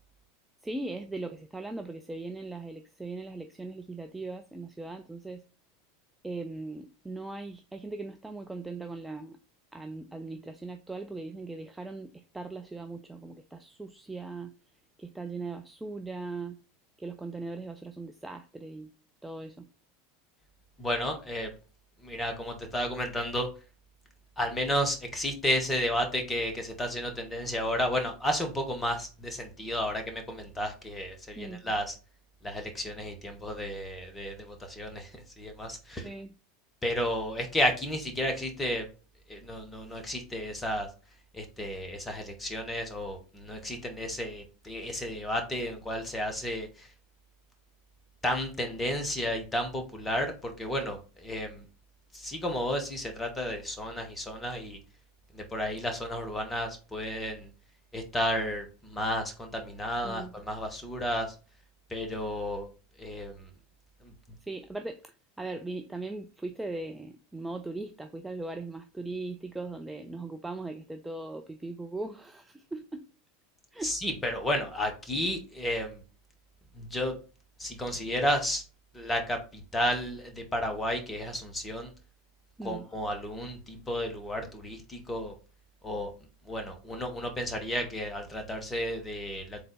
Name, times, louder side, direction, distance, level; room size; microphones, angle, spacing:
voice 1, 0.6-5.4 6.2-9.4 9.7-14.5 15.0-16.6 17.0-18.9 19.2-19.7 31.4-31.6 36.0-36.3 60.0-60.3 64.5-73.1 73.7-74.0 82.6-82.9, right 3 dB, 10° right, 0.4 m, -39 dB
voice 2, 20.8-21.5 22.0-23.5 24.4-32.0 32.4-36.1 36.8-38.9 39.3-40.9 41.3-46.9 48.2-51.6 52.1-54.8 55.3-57.5 57.9-61.3 61.9-62.7 63.0-63.5 64.0-64.1 73.8-76.0 76.8-77.1 77.6-78.6 78.9-81.9 82.6-85.3 85.8-86.1 86.4-89.6, equal, 15° left, 1.2 m, -32 dB
3.9 x 3.3 x 4.1 m
figure-of-eight pair, 80°, 0 cm